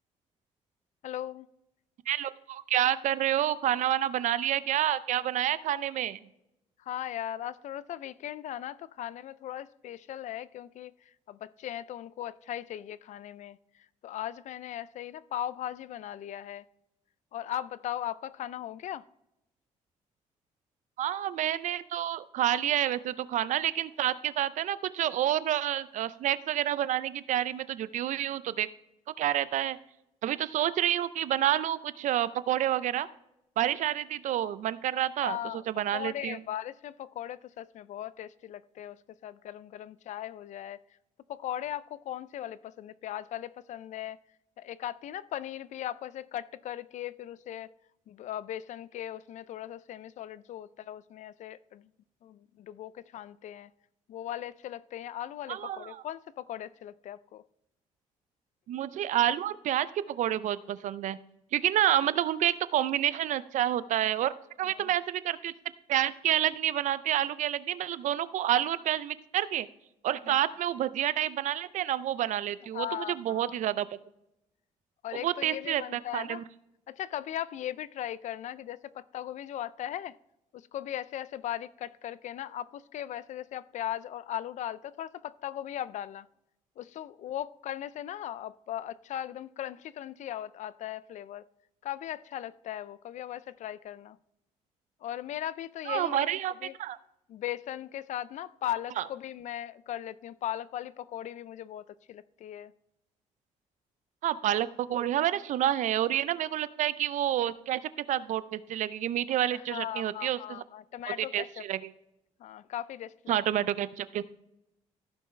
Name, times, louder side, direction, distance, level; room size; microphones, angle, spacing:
voice 1, 1.0-1.5 6.8-10.9 11.3-13.6 14.0-16.6 17.3-19.0 35.2-35.6 35.9-40.8 41.3-44.2 44.6-47.7 48.1-51.9 52.2-53.7 54.1-57.5 64.6-64.9 70.2-70.4 72.7-73.6 75.0-76.4 76.9-80.2 80.5-86.3 86.8-91.4 91.8-94.2 95.0-96.3 96.6-96.8 97.3-102.7 109.5-111.7 112.4-113.6, left 11 dB, 65° left, 0.4 m, -38 dB
voice 2, 2.1-6.2 21.0-28.7 29.2-29.8 30.2-33.1 33.6-35.4 35.7-36.4 55.5-56.0 58.7-61.2 61.5-64.3 64.6-65.5 65.9-69.7 70.0-73.9 75.2-76.4 95.9-96.5 96.8-97.0 99.0-99.1 104.2-107.8 108.1-110.6 111.3-111.8 113.3-114.3, right 12 dB, 70° right, 0.5 m, -29 dB
15.0 x 5.5 x 3.3 m
cardioid pair, 80°, 13 cm